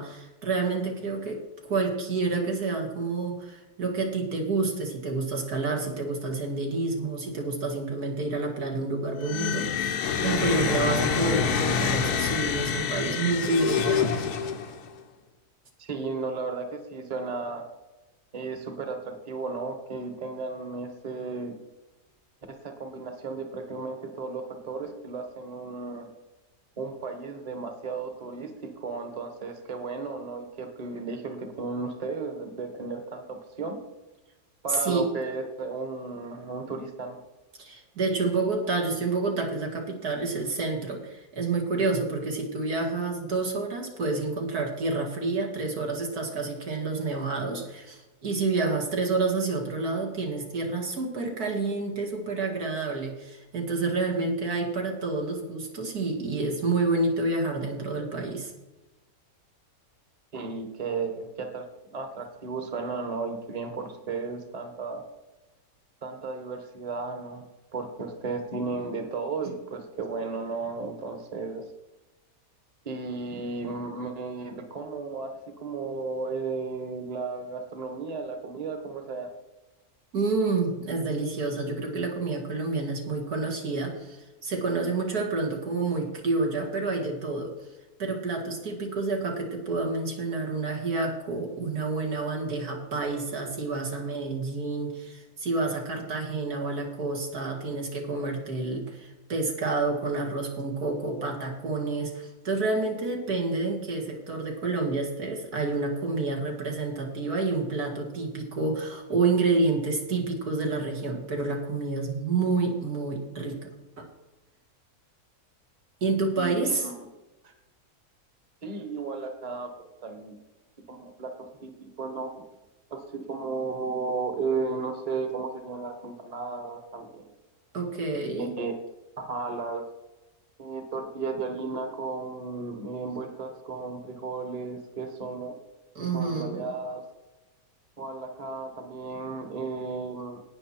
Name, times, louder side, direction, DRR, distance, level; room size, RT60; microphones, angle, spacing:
voice 1, 0.0-14.1 34.7-35.1 37.6-58.5 80.1-87.5 88.0-113.7 116.0-116.9 127.7-128.5 136.0-136.7, right 3 dB, 80° right, 1 dB, 2.6 m, -29 dB
sound 1, 9.2-14.9, left 6 dB, 85° left, 1.5 m, -27 dB
voice 2, 15.8-17.7 18.3-21.6 22.5-26.1 26.8-33.8 34.6-37.2 60.3-61.7 61.9-65.0 66.0-67.4 67.7-71.6 72.8-79.3 116.4-116.9 117.4-117.5 118.6-120.4 120.9-122.4 122.9-127.3 128.4-128.7 129.2-129.9 130.6-135.6 136.1-137.0 138.0-140.4, right 4 dB, 25° right, 6 dB, 1.3 m, -34 dB
18.5 x 6.2 x 4.3 m, 1.1 s
omnidirectional pair, 1.6 m